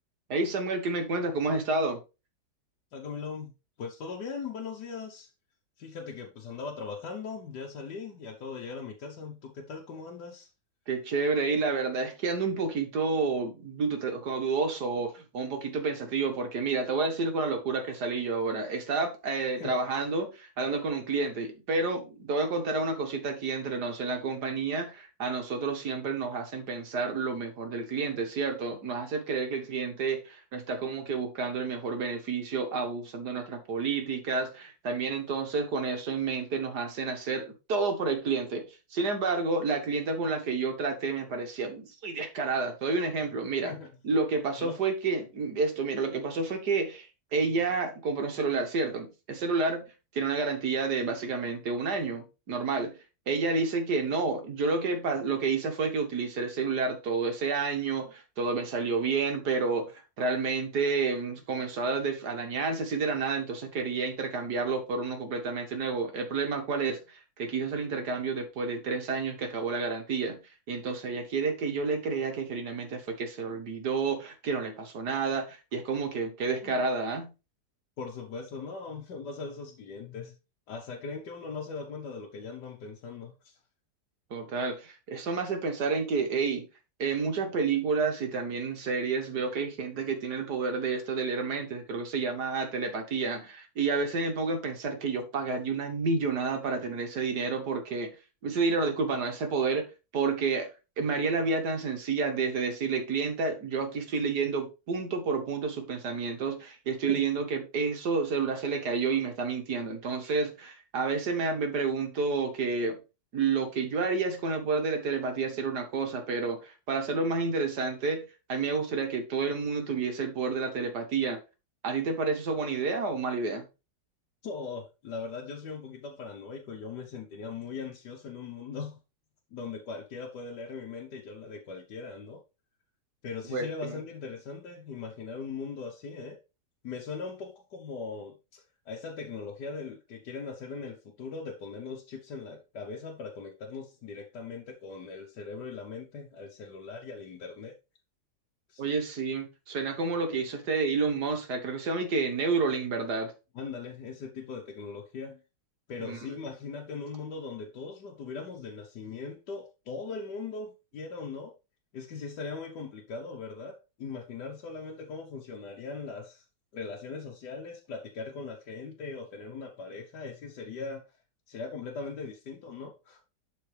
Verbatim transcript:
Hey Samuel, ¿qué me cuentas? ¿Cómo has estado? Ah, Camilo, pues todo bien, buenos días. Fíjate que pues andaba trabajando, ya salí y acabo de llegar a mi casa. ¿Tú qué tal? ¿Cómo andas? Qué chévere, y la verdad es que ando un poquito du- como dudoso o, o un poquito pensativo, porque mira, te voy a decir con la locura que salí yo ahora. Estaba eh, trabajando, hablando con un cliente, pero te voy a contar una cosita aquí entre nosotros. En la compañía, a nosotros siempre nos hacen pensar lo mejor del cliente, ¿cierto? Nos hace creer que el cliente no está como que buscando el mejor beneficio, abusando de nuestras políticas. También entonces con eso en mente nos hacen hacer todo por el cliente. Sin embargo, la clienta con la que yo traté me parecía muy descarada. Te doy un ejemplo. Mira, lo que pasó ¿No? fue que, esto, mira, lo que pasó fue que ella compró un celular, ¿cierto? El celular tiene una garantía de básicamente un año, normal. Ella dice que no, yo lo que, pa- lo que hice fue que utilicé el celular todo ese año, todo me salió bien, pero realmente mm, comenzó a, de- a dañarse así de la nada, entonces quería intercambiarlo por uno completamente nuevo. El problema, ¿cuál es? Que quiso hacer el intercambio después de tres años que acabó la garantía. Y entonces ella quiere que yo le crea que genuinamente fue que se le olvidó, que no le pasó nada, y es como que, qué descarada, ¿ah? Por supuesto, no, vas a ver esos clientes. Hasta creen que uno no se da cuenta de lo que ya andan pensando. Total. Eso me hace pensar en que, hey, en muchas películas y también series veo que hay gente que tiene el poder de esto de leer mentes, creo que se llama telepatía, y a veces me pongo a pensar que yo pagaría una millonada para tener ese dinero porque, ese dinero, disculpa, no, ese poder, porque me haría la vida tan sencilla desde decirle, clienta, yo aquí estoy leyendo punto por punto sus pensamientos y estoy leyendo que eso celular se le cayó y me está mintiendo. Entonces, a veces me, me pregunto que lo que yo haría es con el poder de la telepatía hacer una cosa, pero para hacerlo más interesante, a mí me gustaría que todo el mundo tuviese el poder de la telepatía. ¿A ti te parece eso buena idea o mala idea? Oh, la verdad yo soy un poquito paranoico, yo me sentiría muy ansioso en un mundo donde cualquiera puede leer mi mente y yo la de cualquiera, ¿no? Pero sí Pues sería sí. bastante interesante imaginar un mundo así, ¿eh? Me suena un poco como a esa tecnología del que quieren hacer en el futuro de ponernos chips en la cabeza para conectarnos directamente con el cerebro y la mente, al celular y al internet. Oye, sí, suena como lo que hizo este Elon Musk, creo que se llama y que Neuralink, ¿verdad? Ándale, ese tipo de tecnología. Pero sí, Mm. imagínate en un mundo donde todos lo tuviéramos de nacimiento, todo el mundo, quiera o no. Es que sí estaría muy complicado, ¿verdad? Imaginar solamente cómo funcionarían las relaciones sociales, platicar con la gente o tener una pareja, es que sería, sería completamente distinto, ¿no?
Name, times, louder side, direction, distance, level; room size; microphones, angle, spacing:
voice 1, 0.3-2.0 10.9-38.6 38.9-43.7 44.0-49.8 50.1-53.0 53.3-70.4 70.7-77.3 84.3-86.7 87.0-98.1 98.4-100.7 101.0-113.0 113.3-118.2 118.5-121.4 121.8-123.7 133.5-134.0 148.8-153.3 156.0-156.2, right 4 dB, 70° right, 2.1 m, -30 dB
voice 2, 2.9-5.3 5.8-10.5 19.6-19.8 43.6-43.9 44.6-44.8 76.6-76.7 78.0-80.4 80.7-83.5 107.1-107.2 124.4-129.0 129.5-132.4 133.2-136.4 136.8-147.7 148.7-148.8 150.3-150.4 153.5-155.4 155.9-161.5 161.9-166.4 166.7-171.1 171.5-173.2, left 4 dB, 75° left, 1.6 m, -40 dB
11.5 x 4.2 x 3.3 m
omnidirectional pair, 1.8 m